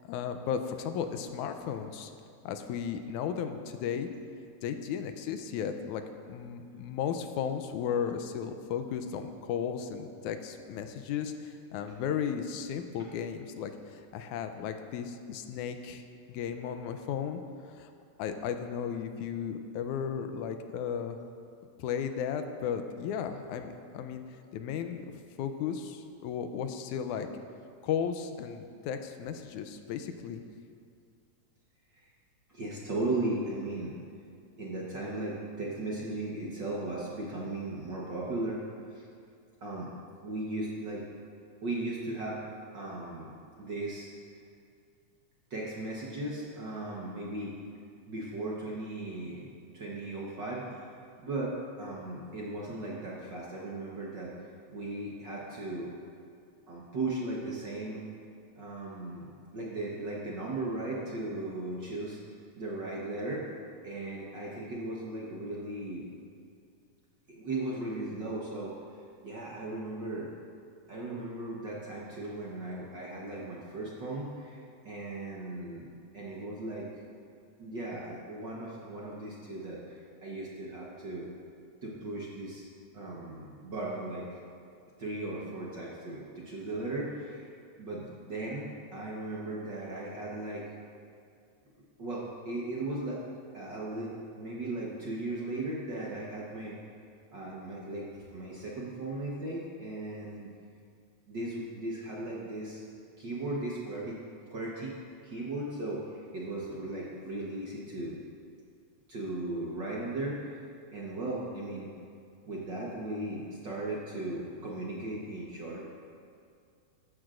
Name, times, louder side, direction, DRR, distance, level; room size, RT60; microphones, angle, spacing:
voice 1, 0.1-2.1 2.4-4.1 4.6-6.0 6.3-16.0 16.3-17.4 17.7-17.9 18.2-21.2 21.8-24.2 24.5-25.1 25.4-27.3 27.8-30.4, left 7 dB, 85° left, 7 dB, 2.0 m, -35 dB
voice 2, 32.5-33.9 34.6-38.6 38.9-39.0 39.6-39.9 40.2-41.0 41.6-42.4 42.7-43.3 43.6-44.1 45.5-47.5 48.1-49.5 49.7-50.9 51.2-54.3 54.7-55.9 56.7-58.1 58.6-62.2 62.5-63.5 63.8-66.0 67.3-68.7 69.2-70.3 70.9-76.9 77.6-81.3 81.8-82.7 82.9-84.4 85.0-87.5 87.8-90.6 92.0-93.2 93.5-94.1 94.4-96.8 97.3-100.5 101.3-102.8 103.2-104.2 104.5-104.9 105.2-108.2 109.1-110.6 110.9-111.9 112.4-115.8, right 2 dB, 55° right, -5 dB, 1.3 m, -37 dB
14.0 x 14.0 x 2.5 m, 2.3 s
omnidirectional pair, 3.5 m